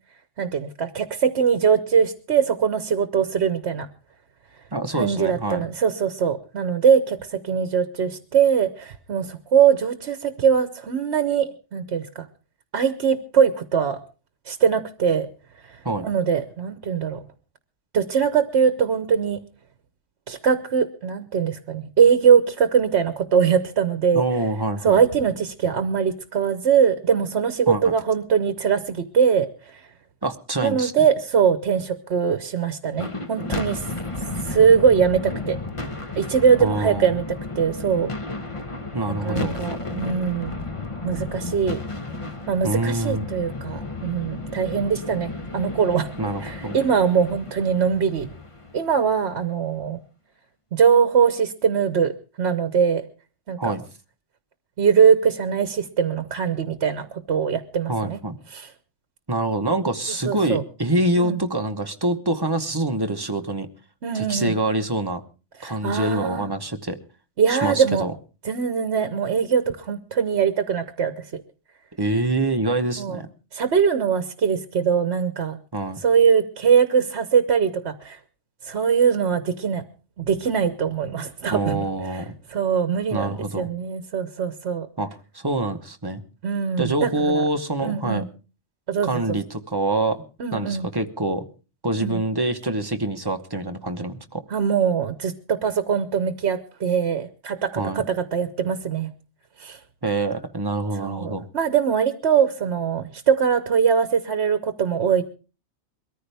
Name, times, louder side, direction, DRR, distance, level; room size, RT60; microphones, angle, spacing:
voice 1, 0.4-3.9 4.9-12.3 12.7-14.0 14.5-15.3 15.6-17.2 17.9-19.4 20.3-24.2 24.8-29.8 30.6-33.8 34.4-35.6 36.2-38.1 39.1-40.5 41.0-41.8 42.5-46.1 46.4-48.3 48.7-50.0 50.7-53.1 53.5-53.7 54.8-58.2 58.5-58.7 60.2-60.6 61.2-61.4 64.0-64.5 65.6-66.5 67.4-68.1 68.4-71.2 73.0-73.2 73.5-75.6 76.0-78.2 78.6-79.8 80.2-82.2 82.5-84.9 86.4-87.4 87.8-88.3 88.9-89.2 90.4-90.9 92.0-92.2 94.5-99.1 99.6-99.8 100.9-105.2, right 7 dB, 65° right, 10 dB, 1.2 m, -22 dB
voice 2, 4.7-5.6 15.8-16.1 24.1-25.0 27.7-27.9 30.2-31.1 36.6-37.2 38.9-39.6 42.6-43.3 46.2-46.8 53.6-53.8 57.9-58.4 59.3-63.7 64.1-65.2 65.6-67.0 67.5-68.1 72.0-73.3 75.7-76.0 81.5-82.3 83.1-83.7 85.0-86.2 86.8-88.2 89.0-90.2 90.5-91.4 91.8-94.4 97.8-98.0 100.0-101.5, right 2 dB, 20° right, 7 dB, 1.0 m, -25 dB
sound 1, 32.9-49.3, left 2 dB, 30° left, 1.1 m, -33 dB
22.5 x 14.0 x 3.4 m, 0.34 s
omnidirectional pair, 1.2 m